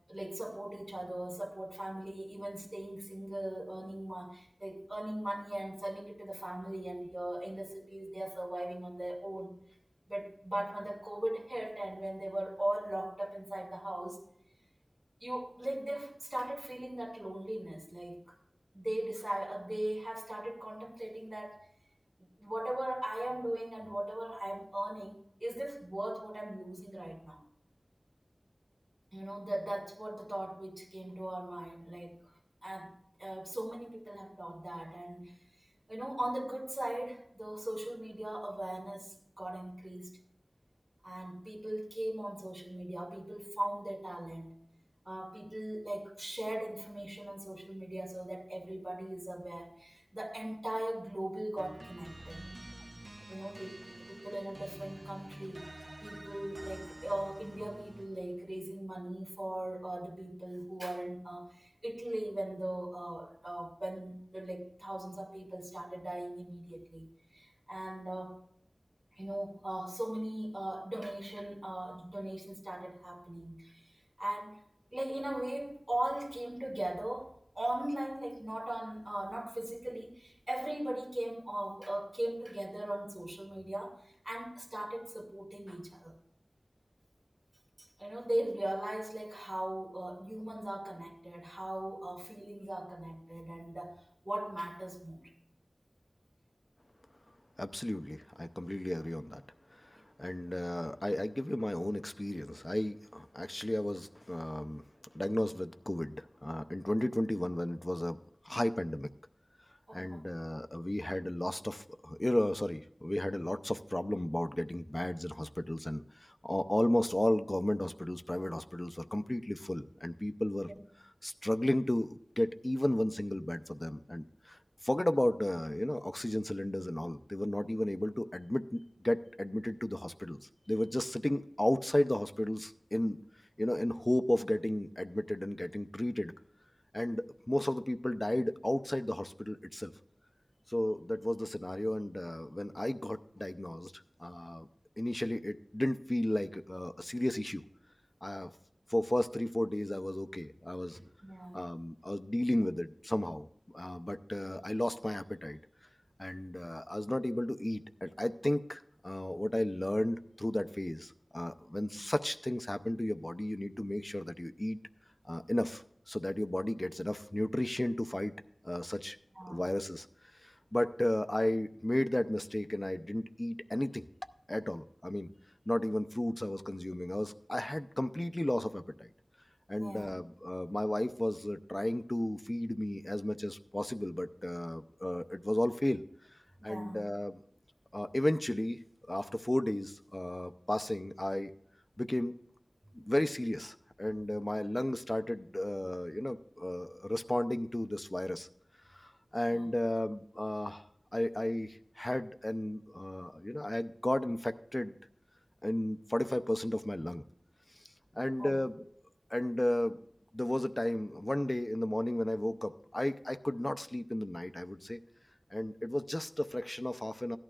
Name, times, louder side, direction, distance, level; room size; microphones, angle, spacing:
voice 1, 0.1-9.6 10.1-14.2 15.2-18.4 18.7-21.6 22.4-27.4 29.1-32.3 32.6-35.3 35.9-40.1 41.0-44.5 45.1-52.4 53.3-55.7 56.0-67.1 67.3-68.4 69.2-74.6 74.9-86.2 87.8-94.0 94.2-95.3 99.9-100.0 109.9-110.2 120.7-120.8 150.9-151.7 161.9-162.0 169.3-169.6 179.8-180.1 186.6-187.0 199.5-199.7 208.4-208.6, right 1 dB, 30° right, 2.4 m, -39 dB
sound 1, 51.6-58.3, right 1 dB, 55° right, 0.9 m, -49 dB
voice 2, 97.6-99.4 99.7-99.9 100.2-104.8 105.1-108.2 108.4-109.1 109.9-120.7 121.2-130.4 130.7-133.2 133.6-136.3 136.9-139.9 140.7-144.7 145.0-147.6 148.2-148.5 148.9-151.0 151.5-155.6 156.2-164.8 165.3-168.4 168.6-169.2 169.5-170.1 170.4-174.1 174.5-175.3 175.7-179.1 179.7-186.0 186.6-187.4 187.9-188.8 189.1-191.5 192.0-192.4 192.9-198.5 198.9-200.9 201.1-204.9 205.6-207.2 208.1-208.8 209.3-210.0 210.3-215.0 215.5-217.4, left 1 dB, 35° left, 0.5 m, -33 dB
16.0 x 11.5 x 2.4 m
wide cardioid pair, 45°, 0 cm